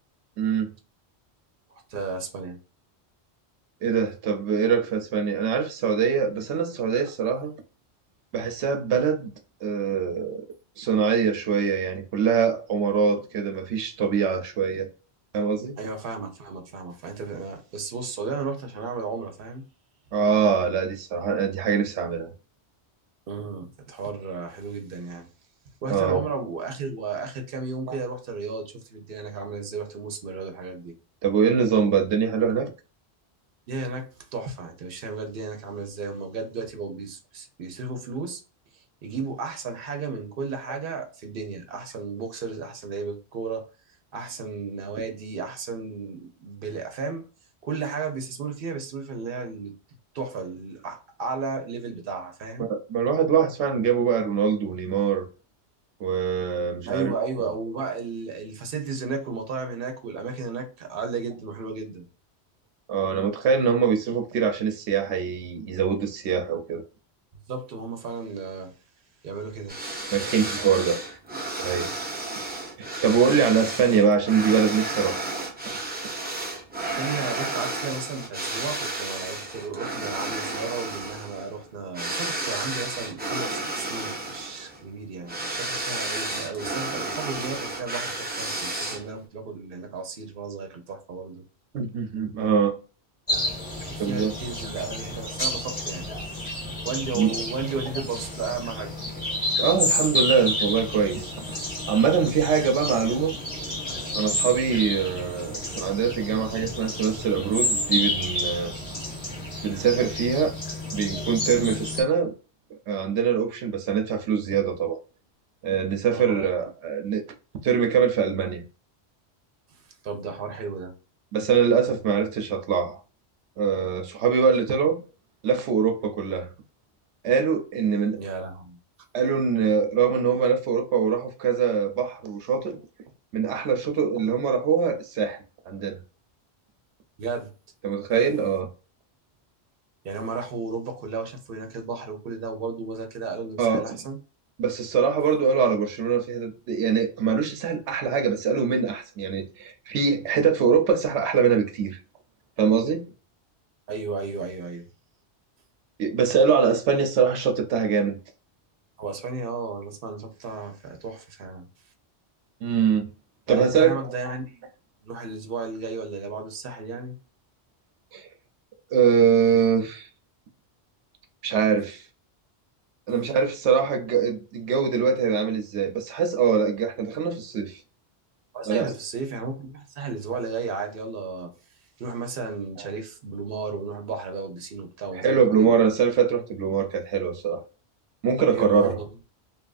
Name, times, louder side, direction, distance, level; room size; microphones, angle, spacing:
voice 1, 0.4-0.7 3.8-7.5 8.3-9.3 9.6-10.4 10.8-14.9 15.3-15.7 20.1-22.3 25.9-26.2 27.9-28.0 31.2-32.7 52.6-55.3 56.0-57.5 62.9-66.8 70.1-71.0 71.6-71.9 72.8-75.3 91.7-92.8 94.0-94.3 97.1-97.3 99.6-101.3 101.9-103.4 104.1-108.7 109.6-110.5 110.9-112.3 112.9-115.0 115.6-117.2 117.6-118.6 121.3-123.0 123.6-125.0 125.4-126.5 127.2-128.2 129.1-132.8 133.3-136.0 137.8-138.7 143.6-144.0 144.6-152.0 152.6-153.1 156.0-158.2 162.6-163.1 163.5-164.0 168.1-168.3 168.9-170.1 171.4-172.0 173.1-177.8 178.7-178.9 182.8-182.9 185.1-187.6 188.2-189.0, right 7 dB, 90° right, 0.9 m, -23 dB
voice 2, 1.9-2.6 7.0-7.1 15.8-19.6 23.3-25.3 25.8-30.9 33.7-38.4 39.0-43.6 44.1-47.3 47.6-49.7 50.1-52.7 56.8-62.1 67.5-68.7 69.2-69.8 77.0-91.4 93.5-96.1 96.8-99.0 116.1-116.4 120.0-120.9 128.2-128.8 137.2-137.5 140.0-144.2 153.9-154.9 159.0-161.7 163.5-164.6 165.0-167.1 178.5-181.5 182.0-185.7 188.5-189.1, right 4 dB, 60° right, 0.8 m, -33 dB
sound 1, 69.7-89.3, right 2 dB, 10° right, 0.5 m, -32 dB
sound 2, 93.3-112.0, left 1 dB, 30° left, 1.4 m, -30 dB
2.9 x 2.4 x 2.3 m
omnidirectional pair, 1.1 m